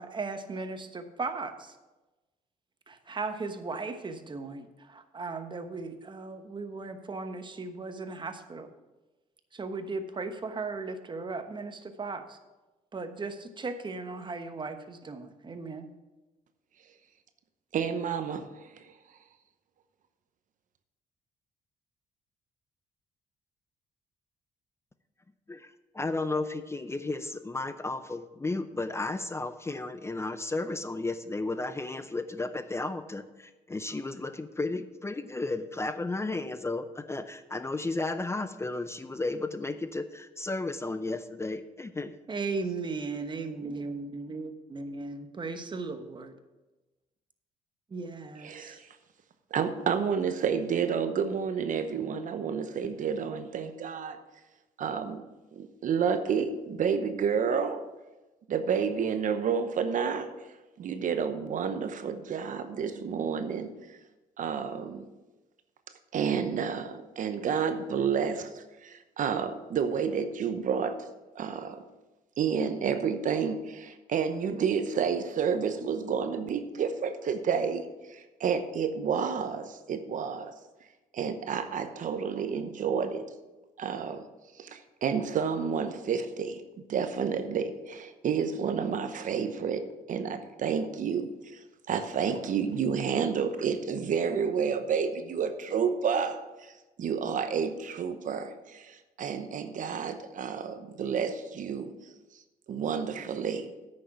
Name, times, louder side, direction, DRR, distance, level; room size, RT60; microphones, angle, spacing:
voice 1, 0.0-1.7 2.9-8.7 9.5-12.4 12.9-15.9 42.3-46.3 47.9-48.8, right 3 dB, 30° right, 8 dB, 1.1 m, -37 dB
voice 2, 17.7-18.9 48.4-48.9 49.5-54.2 54.8-55.3 55.5-57.9 58.5-60.3 60.8-63.7 64.4-65.1 66.1-71.0 71.3-71.8 72.4-80.5 81.1-83.3 83.8-84.3 84.6-86.6 86.9-96.7 97.0-102.1 102.7-103.7, right 6 dB, 60° right, 9 dB, 0.9 m, -30 dB
voice 3, 25.5-42.1, left 2 dB, 15° left, 11 dB, 0.6 m, -33 dB
9.4 x 6.5 x 6.0 m, 1.1 s
cardioid pair, 80°, 15 cm